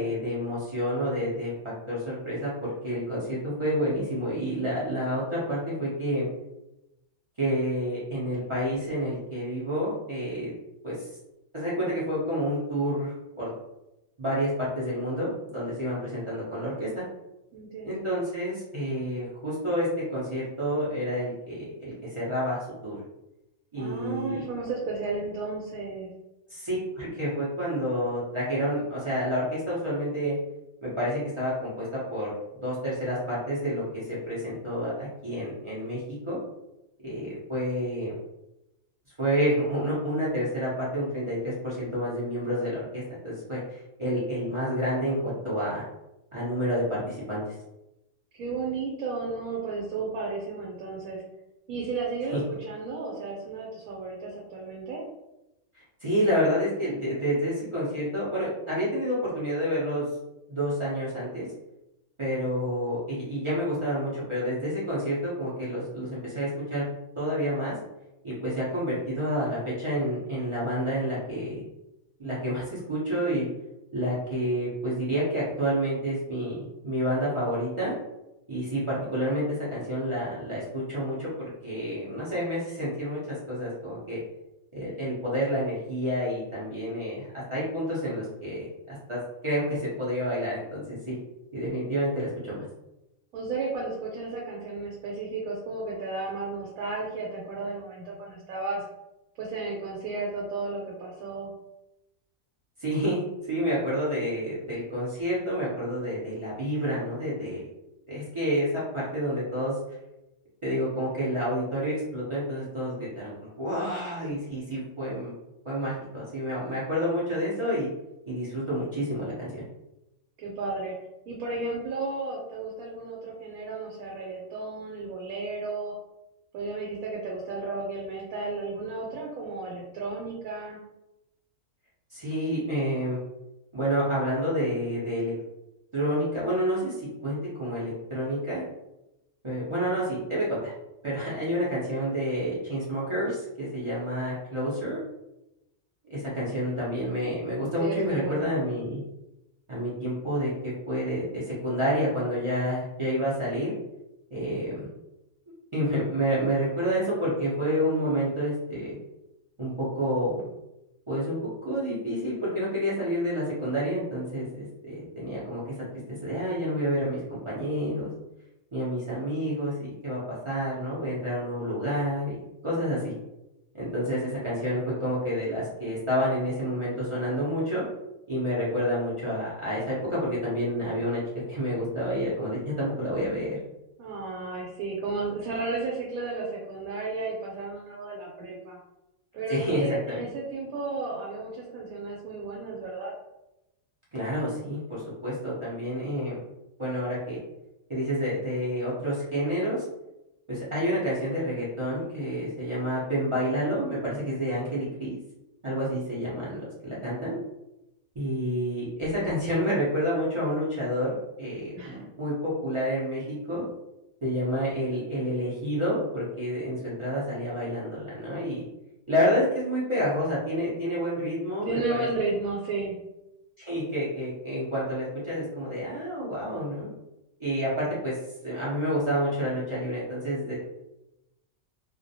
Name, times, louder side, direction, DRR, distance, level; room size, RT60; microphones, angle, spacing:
voice 1, 0.0-1.5 1.9-6.3 7.4-10.5 10.8-11.1 11.5-13.5 14.2-17.0 17.8-23.0 23.7-24.4 26.5-30.4 30.8-36.4 37.0-38.2 39.2-45.8 46.3-47.4 52.3-52.4 56.0-60.1 60.5-61.5 62.2-66.9 67.2-67.8 68.2-71.6 72.2-73.5 73.9-77.9 78.5-84.2 84.7-91.2 91.5-92.6 102.8-107.6 108.1-109.8 110.6-115.3 115.6-117.9 118.3-119.6 132.1-133.2 133.7-135.3 135.9-137.0 137.2-138.6 139.4-140.7 141.0-145.0 146.1-149.0 149.7-153.7 154.3-154.8 155.7-159.0 159.6-160.4 161.1-165.7 166.1-168.1 168.7-172.4 172.6-173.1 173.7-177.8 178.3-181.2 181.5-183.6 189.5-190.3 194.1-196.4 196.8-197.4 197.9-199.8 200.5-205.2 205.6-207.4 208.1-213.6 214.2-218.6 219.1-222.1 223.6-226.9 227.4-228.2 228.4-230.6, equal, 45° right, -9 dB, 0.4 m, -29 dB
voice 2, 17.5-18.0 23.8-26.1 48.4-51.2 51.7-55.0 93.3-98.8 99.4-101.5 120.4-120.9 121.3-125.9 126.5-130.8 147.8-148.5 184.0-188.8 189.3-193.1 211.8-212.0 221.6-223.0, right 3 dB, 85° right, -3 dB, 1.0 m, -33 dB
2.3 x 2.0 x 2.6 m, 0.92 s
omnidirectional pair, 1.4 m